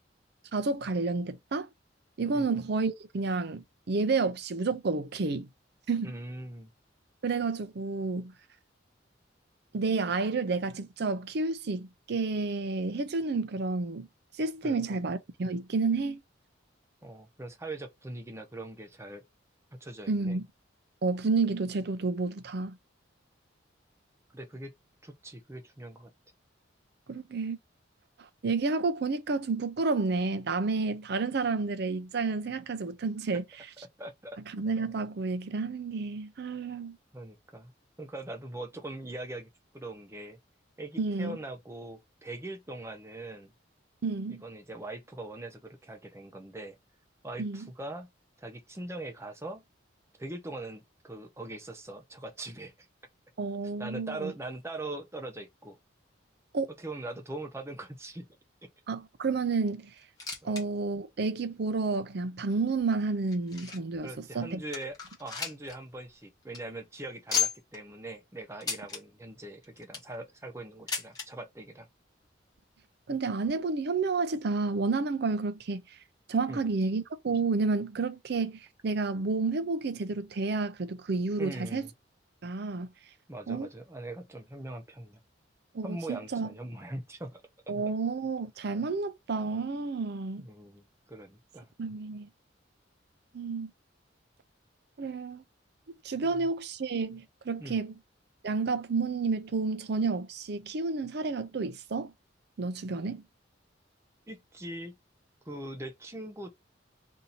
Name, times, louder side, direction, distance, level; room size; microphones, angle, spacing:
voice 1, 0.5-1.7 2.2-5.5 5.9-6.1 7.2-8.3 9.7-14.1 14.4-16.2 20.1-20.4 21.0-22.8 27.1-27.6 28.2-33.4 34.5-37.0 41.0-41.4 44.0-44.4 47.4-47.7 53.4-54.3 56.5-56.7 58.9-59.9 60.4-64.6 73.1-75.8 76.3-81.9 82.4-82.9 83.5-83.7 85.7-86.5 87.7-90.4 91.8-92.3 93.3-93.7 95.0-95.4 96.0-97.9 98.4-102.1 102.6-103.2, right 4 dB, 60° right, 0.5 m, -30 dB
voice 2, 6.0-6.7 14.6-14.8 17.0-19.2 19.8-20.4 24.3-24.7 25.0-26.1 34.0-34.4 37.1-37.7 38.0-40.4 40.8-43.5 44.4-46.8 47.2-48.1 48.4-49.6 50.2-52.9 53.8-55.8 56.8-58.3 60.4-60.6 64.0-71.9 76.5-76.7 81.4-81.9 83.3-85.2 85.8-87.4 90.4-91.7 96.2-96.5 97.6-97.8 104.3-105.0 105.4-106.5, right 2 dB, 15° right, 0.7 m, -41 dB
sound 1, 60.0-60.6 60.9-61.0 61.7-61.8 62.5-64.0 64.4-64.5 64.7-65.8 66.1-66.2 66.4-66.6 67.3-67.8 68.6-69.0 69.6-70.1 70.9-71.3 72.2-72.3 72.5-72.6 73.4-73.5, left 6 dB, 20° left, 1.1 m, -33 dB
2.8 x 2.7 x 3.9 m
head